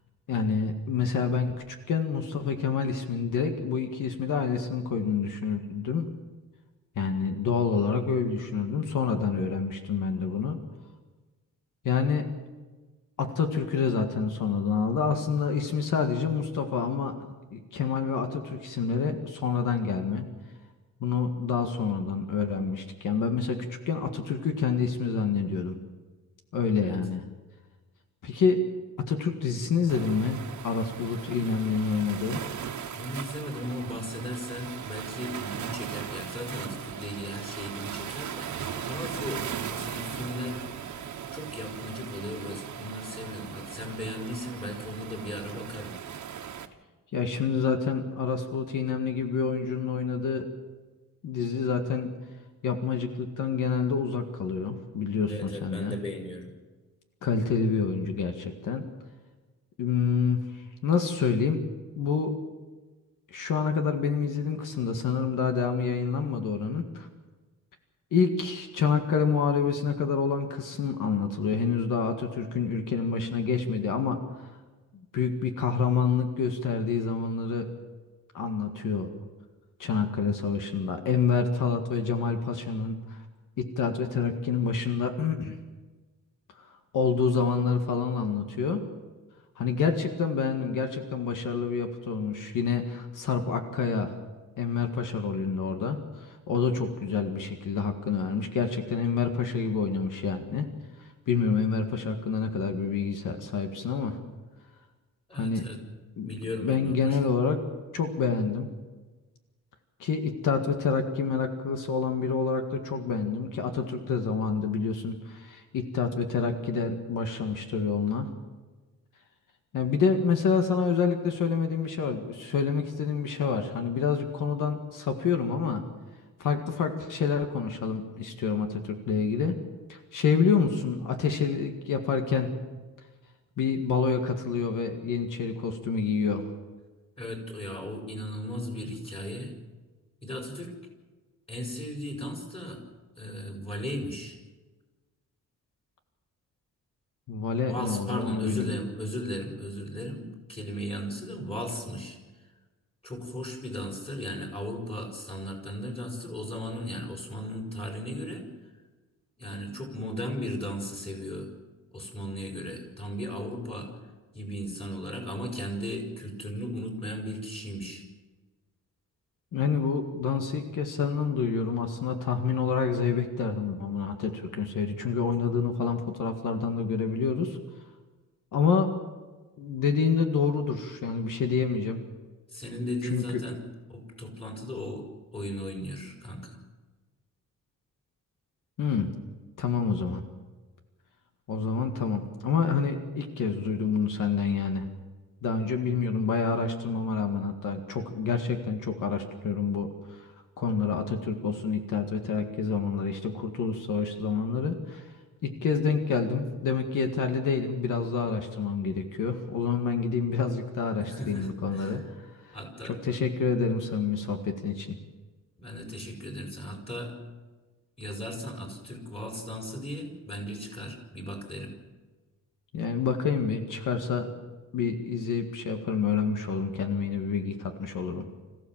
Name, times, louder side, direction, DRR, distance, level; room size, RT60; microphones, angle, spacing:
voice 1, 0.3-6.1 7.0-10.6 11.8-12.2 13.2-17.1 17.5-20.3 21.0-25.8 26.5-27.2 28.2-28.6 29.0-32.4 47.1-50.5 51.2-52.1 52.6-56.0 57.2-58.8 59.8-61.6 62.0-62.3 63.3-67.1 68.1-74.5 75.1-77.7 78.3-79.1 79.8-83.2 83.6-85.6 86.6-88.9 89.6-94.1 94.6-100.7 101.0-104.2 105.3-105.6 106.2-107.6 107.9-108.7 110.0-118.3 119.7-125.8 126.4-129.6 129.9-132.5 133.6-136.4 147.3-148.8 169.5-177.6 178.5-178.9 179.6-182.0 183.1-183.4 188.8-189.1 189.6-190.2 191.5-194.9 195.4-200.3 200.6-205.1 205.4-212.6 212.8-215.0 222.7-224.3 224.7-228.2, left 5 dB, 80° left, 5 dB, 2.0 m, -28 dB
Waves surf, 29.9-46.7, right 8 dB, 70° right, 1.6 m, -38 dB
voice 2, 32.9-40.6 41.3-45.9 55.2-56.5 105.3-105.8 106.2-107.2 137.2-139.5 140.2-140.7 141.5-142.8 143.2-144.4 147.7-152.2 153.0-158.4 159.4-161.5 161.9-163.9 164.3-168.0 182.5-183.6 183.9-185.1 185.3-186.6 211.0-212.0 212.5-213.0 215.6-217.1 218.0-221.7, equal, 20° left, 2 dB, 5.1 m, -36 dB
26.5 x 15.5 x 7.4 m, 1.2 s
cardioid pair, 140°, 31 cm